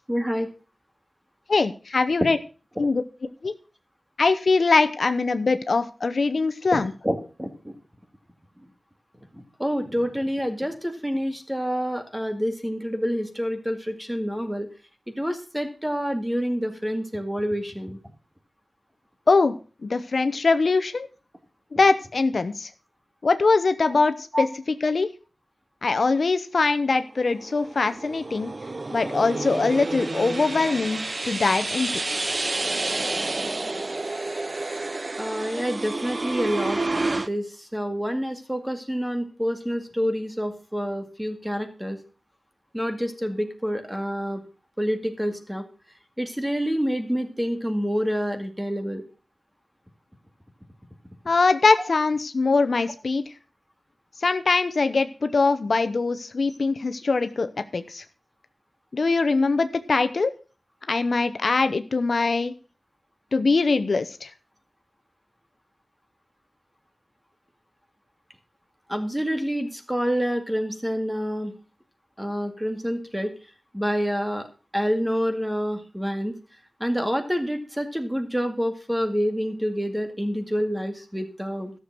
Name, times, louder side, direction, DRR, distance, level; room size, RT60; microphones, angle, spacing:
voice 1, 0.1-0.5 6.7-7.7 9.3-14.7 15.2-18.0 24.3-24.5 35.2-36.8 37.3-37.5 37.7-42.0 42.7-44.4 44.8-45.6 46.2-49.0 68.9-71.5 72.2-73.3 73.7-74.4 74.7-76.3 76.8-81.7, equal, 5° right, 6 dB, 2.1 m, -27 dB
voice 2, 1.5-2.4 2.8-3.0 3.4-3.5 4.2-6.9 19.3-19.5 19.8-21.1 21.8-22.7 23.2-24.5 24.8-25.1 25.8-28.5 28.9-31.9 51.3-53.2 54.2-58.0 58.9-60.3 60.9-62.5 63.3-64.3, left 3 dB, 65° left, 10 dB, 0.8 m, -22 dB
Horror sound, 27.2-37.3, right 2 dB, 40° right, 0.6 m, -30 dB
13.5 x 6.9 x 6.1 m, 0.36 s
wide cardioid pair, 80°, 0 cm